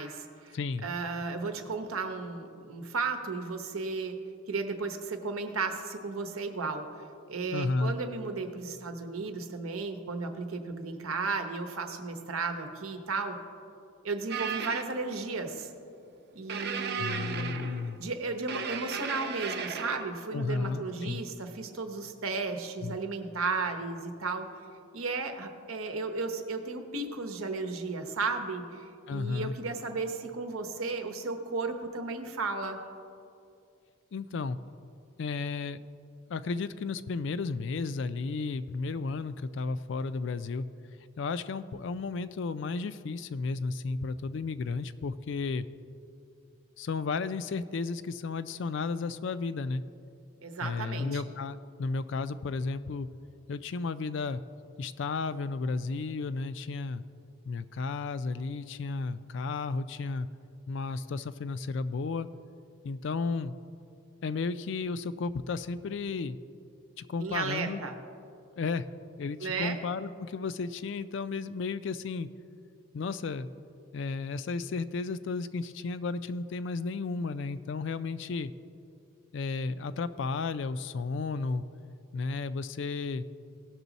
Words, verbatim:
Sim. Hã, eu vou te contar um um fato e você queria depois que você comentasse se com você é igual. Eh, Aham. quando eu me mudei para os Estados Unidos também, quando eu apliquei para o green card e eu faço mestrado aqui e tal, eu desenvolvi várias alergias. E de eu de emo emocional mesmo, sabe. Fui no Aham, sim. dermatologista, fiz todos os testes alimentares e tal, e é é eu eu s eu tenho picos de alergia, sabe. E eu Aham. queria saber se com você o seu corpo também fala. Então, eh, acredito que nos primeiros meses ali, primeiro ano que eu estava fora do Brasil, eu acho que é um po é um momento mais difícil mesmo, assim, para todo imigrante, porque são várias incertezas que são adicionadas à sua vida, né. Eh, no meu Exatamente. ca no meu caso, por exemplo, eu tinha uma vida estável no Brasil, né, tinha minha casa ali, tinha carro, tinha uma situação financeira boa, então é meio que o seu corpo está sempre te Em comparando alerta, é, ele te compara né. com o que você tinha, então mesmo meio que assim, nossa, eh, essas certezas todas que a gente tinha, agora a gente não tem mais nenhuma, né, então realmente, eh, atrapalha o sono, né, você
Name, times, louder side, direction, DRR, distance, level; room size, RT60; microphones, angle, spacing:
voice 1, 0.0-4.2 4.5-6.9 7.3-13.4 14.0-15.7 16.3-17.6 18.0-24.5 24.9-32.8 50.4-51.3 67.2-67.9 69.4-69.8, right 4 dB, 85° right, 6 dB, 1.0 m, -34 dB
voice 2, 0.5-0.9 7.5-8.0 17.0-18.0 20.3-21.2 22.8-23.0 29.1-29.5 34.1-34.6 35.2-35.8 36.3-40.7 41.2-45.7 46.8-49.8 50.6-53.1 53.5-54.4 54.8-57.0 57.5-60.3 60.7-62.3 62.8-63.5 64.2-66.4 67.0-67.8 68.6-68.9 69.2-72.3 72.9-73.5 73.9-78.5 79.3-81.6 82.1-83.3, left 4 dB, 60° left, 13 dB, 0.3 m, -33 dB
sound 1, 14.3-14.9 16.5-18.0 18.5-20.0, right 6 dB, 50° right, 0.7 m, -35 dB
17.0 x 6.1 x 4.0 m, 2.6 s
head